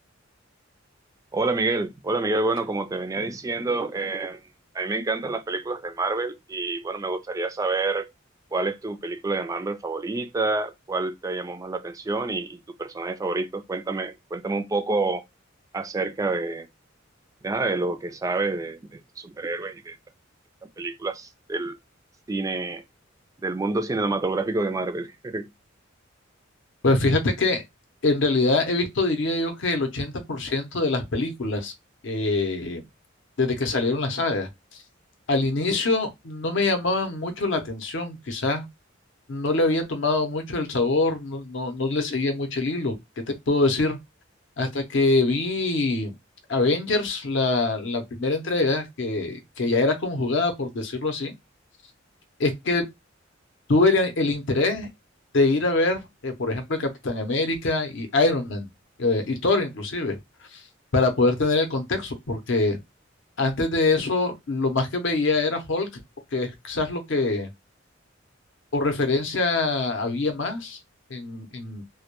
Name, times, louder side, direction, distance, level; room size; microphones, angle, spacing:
voice 1, 1.3-4.4 4.7-8.1 8.5-15.3 15.7-16.7 17.4-20.0 20.8-21.8 22.3-22.8 23.4-25.5, right 3 dB, 15° right, 0.3 m, -28 dB
voice 2, 26.8-27.6 28.0-31.7 32.0-32.8 33.4-34.5 35.3-38.7 39.3-42.9 43.3-44.0 44.6-46.1 46.5-51.3 52.4-52.8 53.7-54.9 55.3-58.7 59.0-60.2 60.5-60.6 60.9-62.8 63.4-65.9 66.3-67.5 68.7-70.8 71.1-71.8, left 3 dB, 65° left, 0.6 m, -24 dB
2.1 x 2.1 x 2.9 m
head